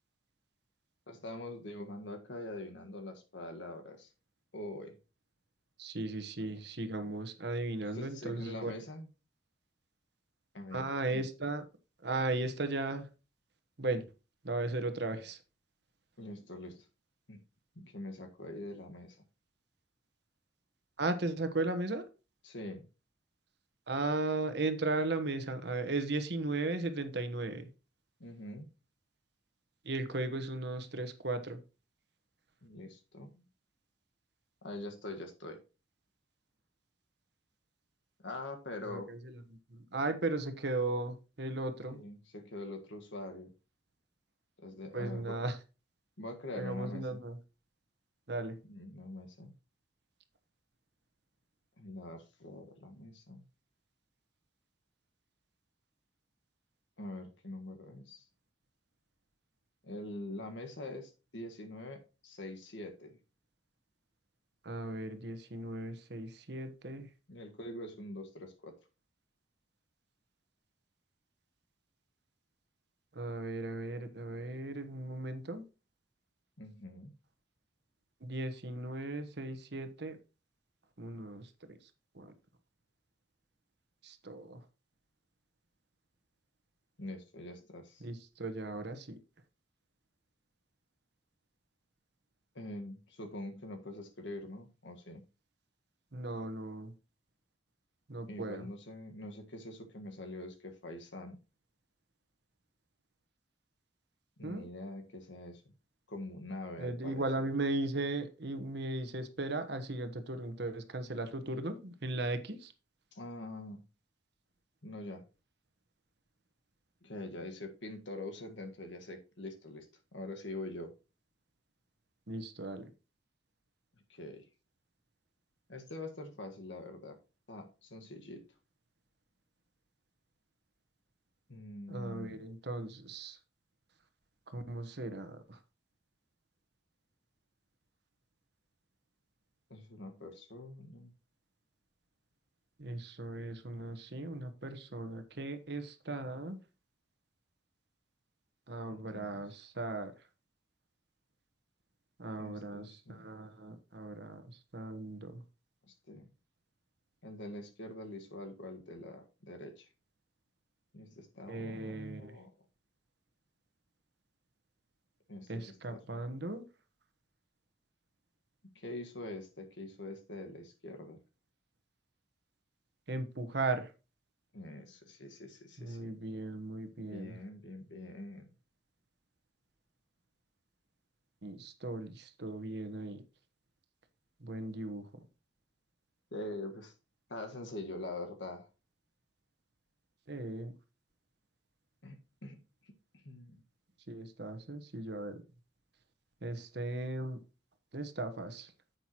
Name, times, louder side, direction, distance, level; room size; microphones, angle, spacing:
voice 1, 1.1-4.1 4.5-5.0 6.4-6.5 7.8-9.1 10.5-10.9 11.1-11.2 16.2-16.8 17.3-17.4 17.7-19.2 22.4-22.9 28.2-28.7 32.6-33.4 34.6-35.6 38.2-39.1 41.9-43.5 44.6-45.4 46.2-47.2 48.6-49.6 51.8-53.5 57.0-58.2 59.8-63.2 67.3-68.8 76.6-77.1 87.0-88.0 92.5-95.2 98.3-101.4 104.4-105.7 106.1-107.5 113.1-113.8 114.8-115.2 117.0-119.9 120.1-120.9 124.1-124.5 125.7-127.2 127.5-128.4 131.5-132.4 139.7-141.1 148.9-149.4 152.4-153.3 155.9-156.3 157.2-159.9 160.9-162.5 165.3-166.0 168.7-171.2 174.5-176.2 177.0-178.5 186.3-186.9 187.3-188.7 192.0-193.6, left 1 dB, 70° left, 1.7 m, -44 dB
voice 2, 5.8-8.7 10.7-11.6 12.0-13.1 13.8-14.0 14.4-15.4 21.0-22.0 23.9-27.7 29.8-31.6 38.9-39.4 39.7-42.0 44.9-45.6 46.6-47.4 48.3-48.6 64.6-67.1 73.1-75.6 78.2-80.2 81.0-81.8 82.1-82.3 84.0-84.6 88.0-89.2 96.1-96.9 98.1-98.7 104.4-104.7 106.8-112.7 122.3-122.9 131.9-133.4 134.5-135.6 142.8-146.6 148.7-150.1 152.2-155.4 161.5-162.3 165.5-166.6 173.1-173.9 175.8-177.3 181.4-183.2 184.4-185.1 190.3-190.7 194.1-195.4 196.4-197.4 197.9-198.7, right 2 dB, 60° right, 1.2 m, -37 dB
10.0 x 7.9 x 3.0 m
head